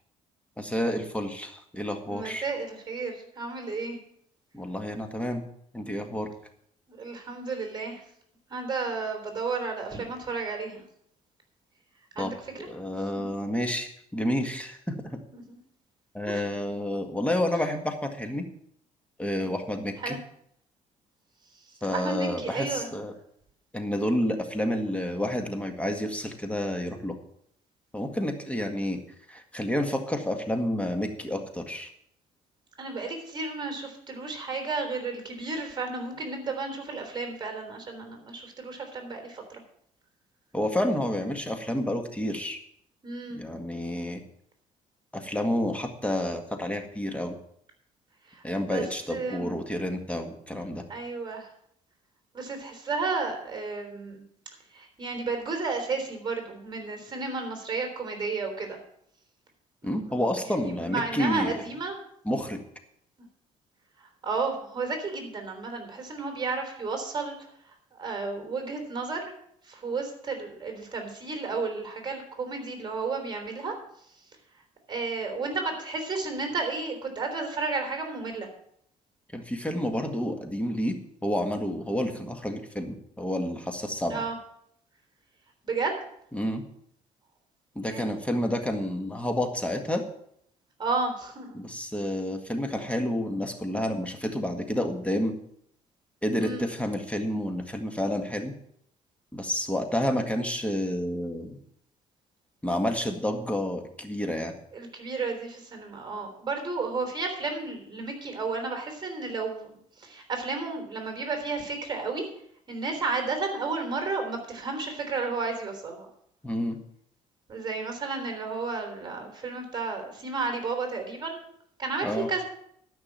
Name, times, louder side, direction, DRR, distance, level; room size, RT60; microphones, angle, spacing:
voice 1, 0.6-2.5 4.5-5.4 5.7-6.3 12.2-15.2 16.1-18.5 19.2-20.2 21.8-23.1 23.7-27.2 27.9-29.0 29.3-31.9 40.5-42.6 43.3-44.2 45.1-47.4 48.4-50.8 59.8-61.6 62.3-62.6 79.3-84.2 86.3-86.6 87.8-90.0 91.6-95.4 96.2-98.5 99.3-101.6 102.6-104.6 116.4-116.8 122.0-122.3, left 1 dB, 10° left, 5 dB, 1.8 m, -29 dB
voice 2, 2.1-4.0 7.0-8.0 8.5-10.8 12.2-12.3 13.1-13.2 15.3-15.6 16.3-16.4 20.0-20.2 21.9-22.9 32.8-39.6 43.0-43.4 48.3-48.8 49.1-49.5 50.9-51.5 52.3-54.2 54.7-58.8 60.0-60.2 60.5-62.0 64.2-67.3 67.9-69.2 69.7-73.8 74.9-78.5 84.1-84.4 85.6-86.0 87.8-88.1 90.8-91.6 96.4-96.7 104.7-109.7 110.0-112.3 112.7-116.1 117.5-121.4 121.8-122.4, right 4 dB, 30° right, 4 dB, 3.6 m, -32 dB
13.0 x 6.1 x 7.3 m, 0.70 s
cardioid pair, 90°, 14 cm